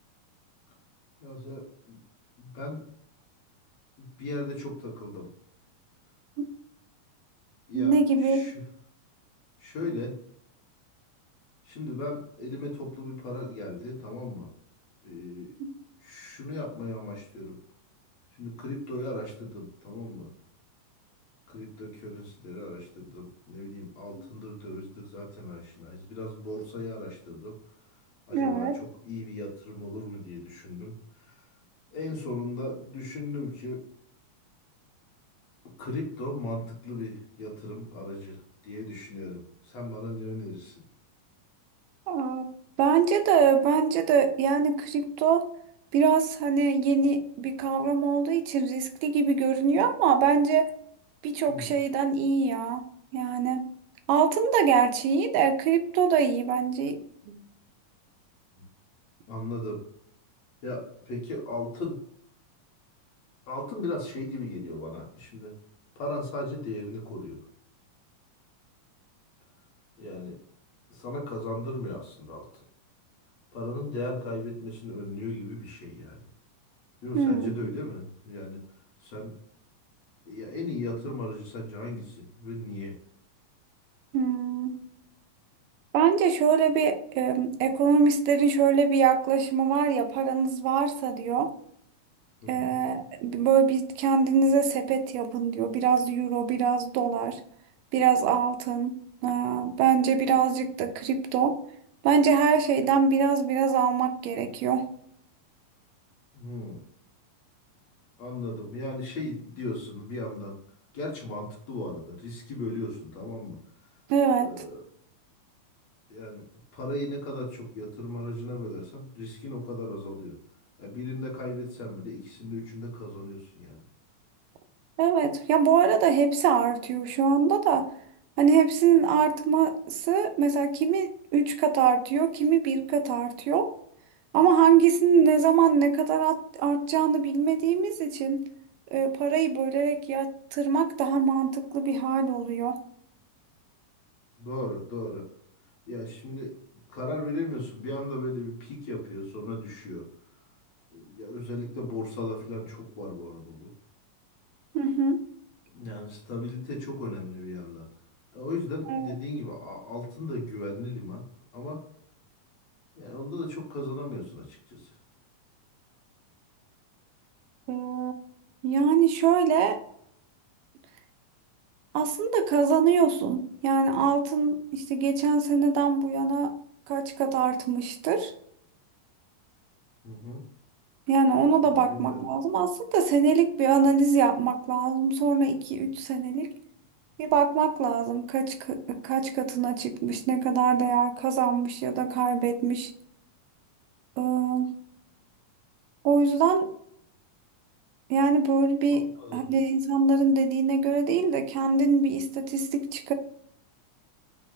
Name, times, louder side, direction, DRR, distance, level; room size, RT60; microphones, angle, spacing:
voice 1, 1.2-2.0 2.4-2.9 4.0-5.3 7.7-8.6 9.6-10.2 11.6-14.5 15.0-15.5 16.0-17.6 18.4-20.3 21.5-27.6 28.3-31.5 31.9-33.8 35.8-40.8 51.5-51.7 59.3-59.9 60.6-62.0 63.5-65.5 66.0-67.4 70.0-70.4 70.9-72.6 73.5-76.2 77.0-78.6 79.0-79.4 80.3-83.0 92.4-92.8 106.3-106.8 108.2-110.6 110.9-113.6 114.4-114.8 116.1-120.4 120.8-123.8 144.4-145.3 145.9-146.5 146.9-150.1 150.9-153.7 155.7-157.9 158.3-161.3 161.5-161.9 163.0-164.9 180.0-180.4 181.6-182.3 199.2-199.4, left 2 dB, 65° left, -2 dB, 2.0 m, -37 dB
voice 2, 7.7-8.4 15.6-15.7 24.2-24.3 28.3-28.8 42.1-42.5 42.8-45.4 45.9-50.7 51.2-52.8 53.1-53.7 54.1-57.0 57.3-57.4 77.1-77.6 84.1-84.8 85.9-91.5 92.5-97.4 97.9-101.6 102.0-104.9 114.1-114.5 125.0-127.9 128.4-133.7 134.3-138.4 138.9-142.8 154.8-155.2 158.9-159.0 167.7-168.1 168.6-169.8 171.9-176.5 176.9-178.3 181.1-186.5 187.2-192.9 194.2-194.8 196.1-196.7 198.1-199.1 199.3-203.1, right 6 dB, 90° right, 8 dB, 2.3 m, -24 dB
6.0 x 2.1 x 3.8 m, 0.66 s
omnidirectional pair, 3.8 m